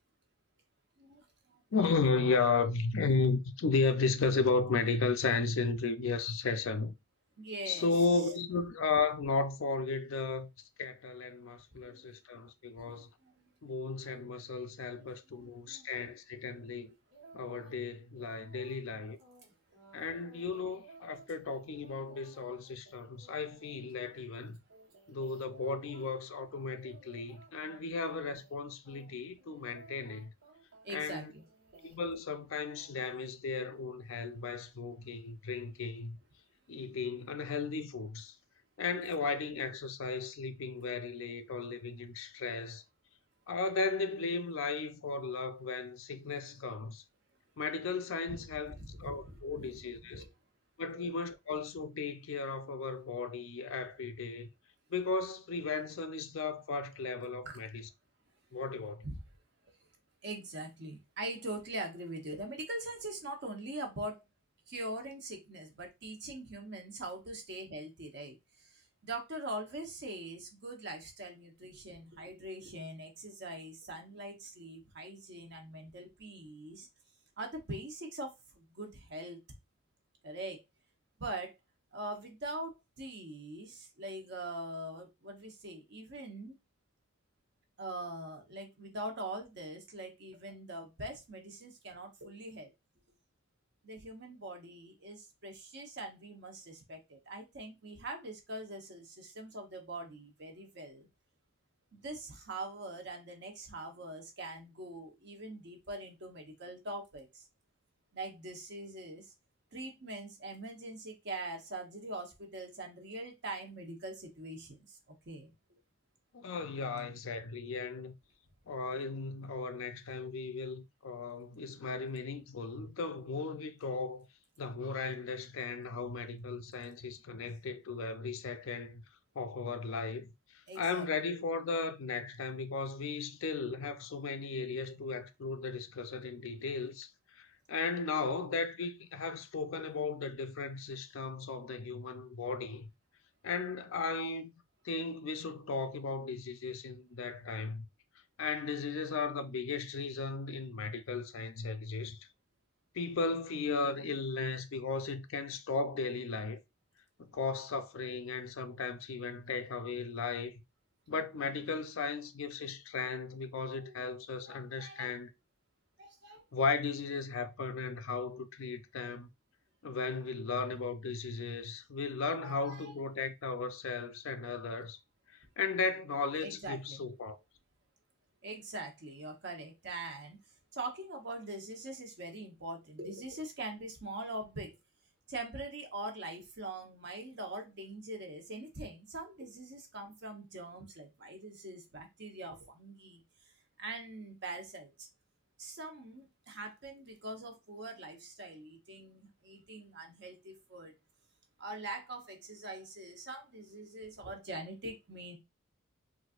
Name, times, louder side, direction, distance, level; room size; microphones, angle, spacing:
voice 1, 1.0-1.6 7.4-8.2 11.7-12.0 12.8-13.5 14.9-15.9 30.8-31.4 48.3-48.4 48.7-49.7 50.1-50.3 57.4-57.6 59.0-59.2 60.2-64.2 64.7-76.9 77.4-79.4 80.2-80.6 81.2-81.5 81.9-86.6 87.8-92.7 93.8-101.1 101.9-107.4 108.1-109.3 109.7-115.0 115.3-115.5 127.7-127.8 130.7-131.1 163.7-164.0 164.4-165.1 166.0-166.4 170.7-170.8 172.4-172.9 176.4-177.0 178.4-180.4 180.7-184.7 185.3-193.2 193.8-195.1 195.6-200.9 201.6-205.4, right 1 dB, 55° right, 0.9 m, -43 dB
voice 2, 1.7-6.9 7.7-10.5 10.8-13.1 13.6-16.9 17.3-19.2 19.9-24.6 25.1-30.3 30.9-31.3 31.8-36.2 36.7-38.3 38.8-42.8 43.5-47.0 47.6-50.2 50.8-54.5 54.9-57.8 58.5-59.0 116.3-118.1 118.7-124.3 124.6-129.0 129.4-130.3 130.8-137.1 137.4-142.9 143.4-144.5 144.8-147.9 148.4-152.2 153.0-156.6 157.2-160.5 161.1-165.3 166.5-169.3 169.8-175.0 175.6-177.4, left 4 dB, 70° left, 0.5 m, -35 dB
sound 1, 17.1-17.8 18.1-26.1 26.5-27.8 28.1-28.6 28.8-32.2 32.5-33.2 33.6-33.8, right 3 dB, 85° right, 1.6 m, -58 dB
4.1 x 2.6 x 2.4 m
head